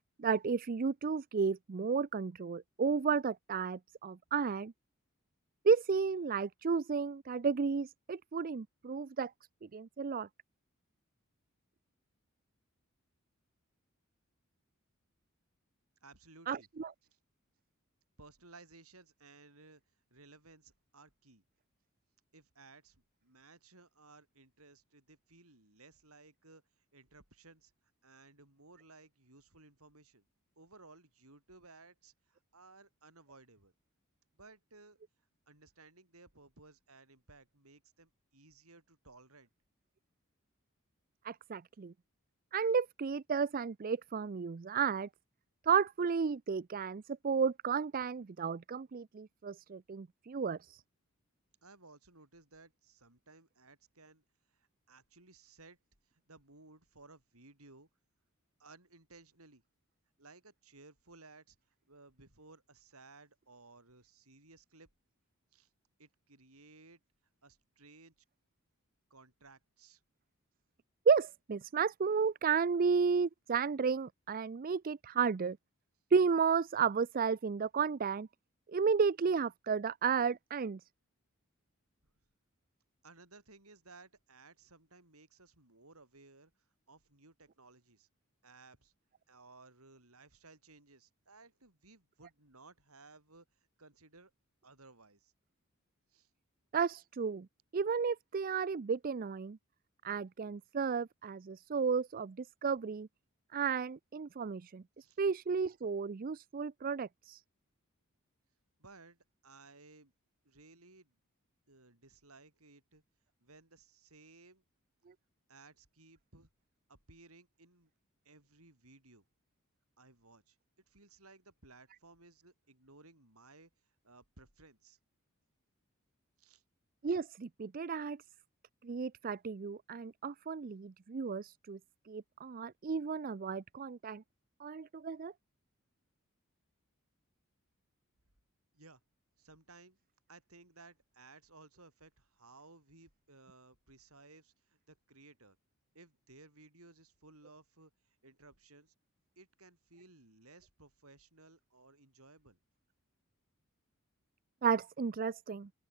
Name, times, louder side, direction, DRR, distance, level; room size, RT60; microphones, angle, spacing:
voice 1, 0.2-4.7 5.6-9.3 9.6-10.3 16.5-16.9 41.2-41.9 42.5-45.1 45.6-50.8 71.1-75.6 76.1-78.3 78.7-80.8 96.7-97.5 97.7-99.6 100.0-103.1 103.5-107.4 127.0-128.2 128.8-131.8 132.1-134.2 134.6-135.3 154.6-155.7, right 5 dB, 40° right, 0.4 m, -33 dB
voice 2, 16.0-16.7 17.0-17.2 18.2-19.8 20.1-21.4 22.3-27.7 28.0-30.3 30.6-33.7 34.3-35.0 35.5-39.5 51.6-54.2 54.5-55.8 56.0-57.9 58.6-59.6 60.2-61.6 61.9-64.9 65.5-65.7 66.0-67.0 67.4-68.1 69.1-70.0 83.0-86.5 86.9-88.1 88.4-88.9 89.3-93.4 93.8-94.3 94.6-95.3 96.1-96.3 105.0-105.2 108.8-110.1 110.4-111.1 111.7-113.0 113.4-114.6 115.5-116.5 116.9-117.9 118.2-119.2 120.0-120.6 120.9-123.7 124.0-125.0 126.4-126.6 138.7-139.0 139.4-140.0 140.3-145.6 145.9-148.9 149.4-152.6, right 3 dB, 80° right, 6.8 m, -59 dB
open air
head